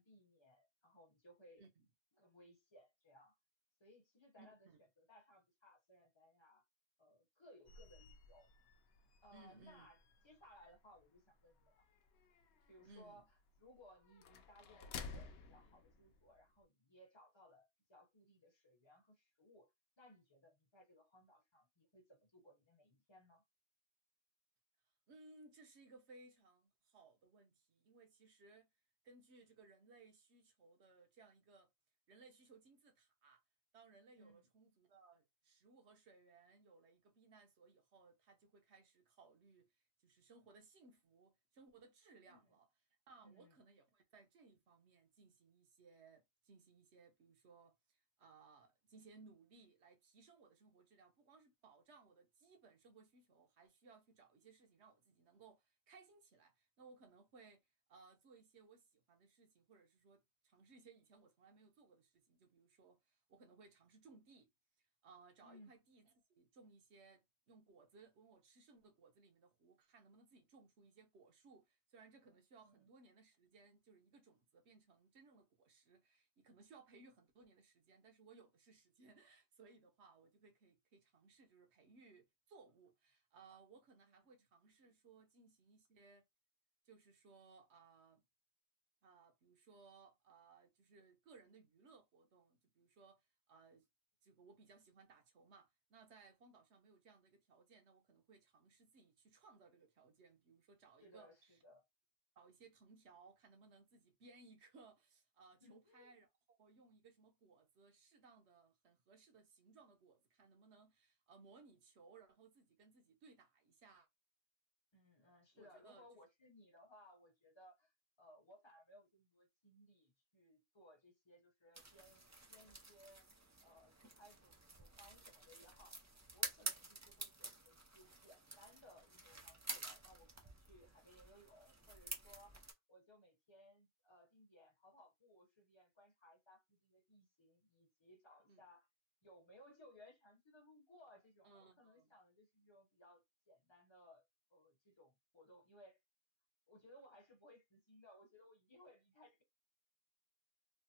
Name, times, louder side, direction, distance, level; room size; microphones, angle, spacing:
voice 1, 0.0-1.7 2.2-3.4 3.8-4.7 5.0-6.6 7.0-8.5 9.2-10.0 10.2-11.9 12.7-13.2 13.6-23.4 34.2-34.5 42.3-42.4 43.2-43.6 65.4-65.8 72.6-72.9 84.0-84.1 101.0-101.8 105.6-106.2 114.9-123.3 123.6-126.0 126.3-138.9 139.2-144.2 144.5-146.0 146.7-149.4, left 1 dB, 25° left, 1.0 m, -64 dB
voice 2, 4.4-4.8 9.3-9.9 12.9-13.2 25.1-28.7 29.0-31.7 32.1-33.4 33.7-39.7 40.0-42.7 43.1-57.6 57.9-64.5 65.0-86.2 86.8-88.2 89.0-93.9 94.2-101.6 102.4-114.1 115.5-116.1 138.5-138.6 141.4-142.1, right 4 dB, 90° right, 1.1 m, -64 dB
sound 1, 7.7-16.6, left 5 dB, 85° left, 0.9 m, -56 dB
Branch snaps, 121.7-132.7, right 2 dB, 25° right, 0.4 m, -50 dB
3.2 x 2.0 x 2.8 m
omnidirectional pair, 1.1 m